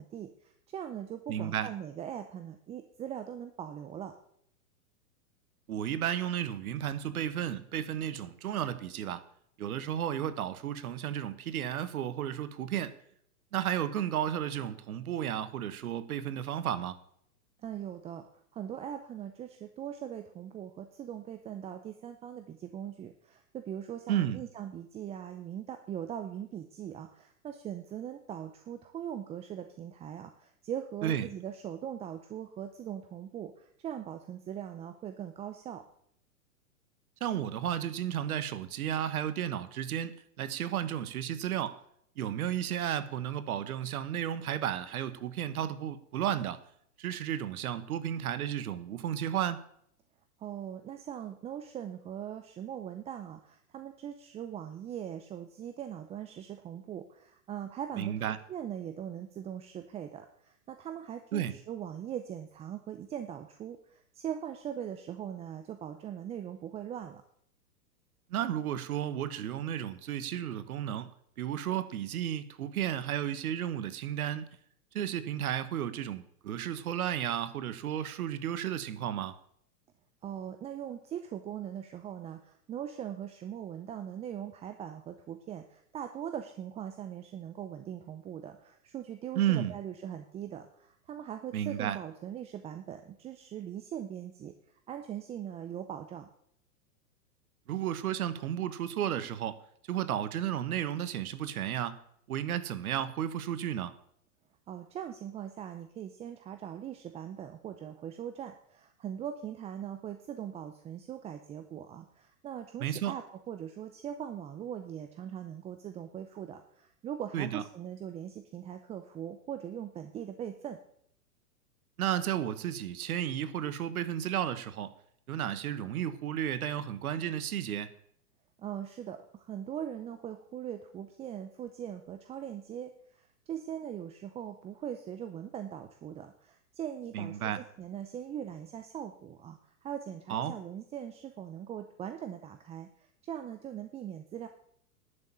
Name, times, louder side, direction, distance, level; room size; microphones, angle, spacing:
voice 1, 0.0-4.1 17.6-18.3 18.5-35.8 50.4-67.2 80.2-96.3 104.7-120.8 128.6-144.5, right 9 dB, 15° right, 0.5 m, -41 dB
voice 2, 1.3-1.7 5.7-9.2 9.6-12.9 13.5-17.0 24.1-24.4 31.0-31.3 37.2-41.8 42.2-46.6 47.0-49.6 58.0-58.4 61.3-61.6 68.3-71.1 71.4-74.5 74.9-79.4 89.3-89.7 91.5-92.0 97.7-99.6 99.9-102.0 102.3-103.9 112.8-113.2 117.3-117.6 122.0-124.9 125.3-127.9 137.1-137.6 140.3-140.5, right 10 dB, 70° right, 1.4 m, -33 dB
11.5 x 6.8 x 8.8 m
hypercardioid pair, 125°, 45 cm